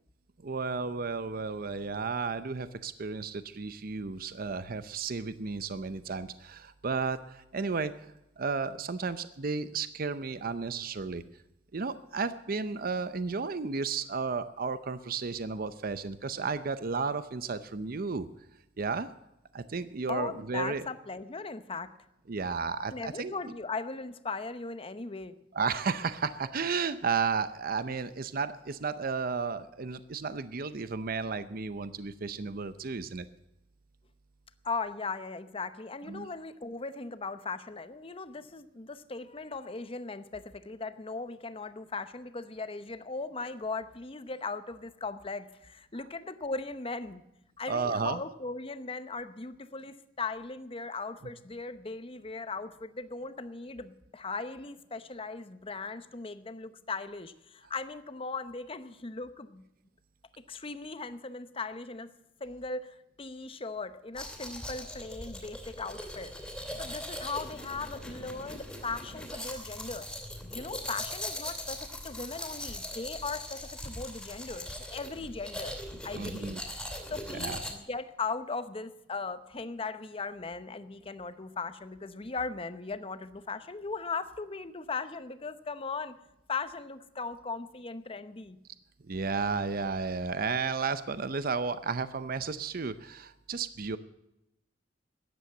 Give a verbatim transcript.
Well, well, well, well, yeah, I do have experience that reviews uh, have saved me so many times. But anyway, uh, sometimes they scare me unnecessarily. You know, I've been uh, enjoying this uh, our conversation about fashion because I got a lot of insight from you. Yeah, I think you're Oh, that's a very pleasure, in fact. yeah. I, I Never thought think you I will inspire you in any way. uh, I mean, it's not it's not uh it's not a guilt if a man like me want to be fashionable too, isn't it? Oh, yeah, yeah, yeah, exactly. And you know, when we overthink about fashion, and you know, this is the statement of Asian men specifically that no, we cannot do fashion because we are Asian. Oh my God, please get out of this complex. Look at the Korean men. I mean, how Uh-huh. Korean men are beautifully styling their outfits, their daily wear outfit. They don't need highly specialized brands to make them look stylish. I mean, come on, they can look extremely handsome and stylish in a single t-shirt, in a simple plain basic outfit. So this is how they have learned fashion for their gender. You know, fashion is not specific to women only, they are specific to both the genders, to every gender, I believe. So please get out of this uh, thing that we are men and we cannot do fashion because we are men, we are not into fashion. You have to be into fashion because come on, fashion looks com- comfy and trendy. Yeah, yeah, yeah. And last but not least, I, wa- I have a message too. Just be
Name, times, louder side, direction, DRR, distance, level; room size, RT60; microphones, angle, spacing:
voice 1, 0.4-8.0 8.4-11.2 11.7-18.3 18.8-19.1 19.5-20.9 22.3-23.5 25.5-33.3 36.1-36.3 47.7-48.2 76.1-76.6 77.3-77.6 89.0-94.0, right 4 dB, 55° right, 13 dB, 0.6 m, -33 dB
voice 2, 20.1-21.9 22.9-25.4 34.6-47.2 47.6-59.6 60.5-62.1 62.4-66.3 66.8-70.1 70.4-75.8 76.0-76.6 77.1-86.2 86.5-88.6, left 4 dB, 30° left, 11 dB, 0.9 m, -38 dB
Domestic sounds home sounds, 64.1-77.7, left 1 dB, 5° left, 2.8 m, -40 dB
14.0 x 10.0 x 7.7 m, 0.88 s
head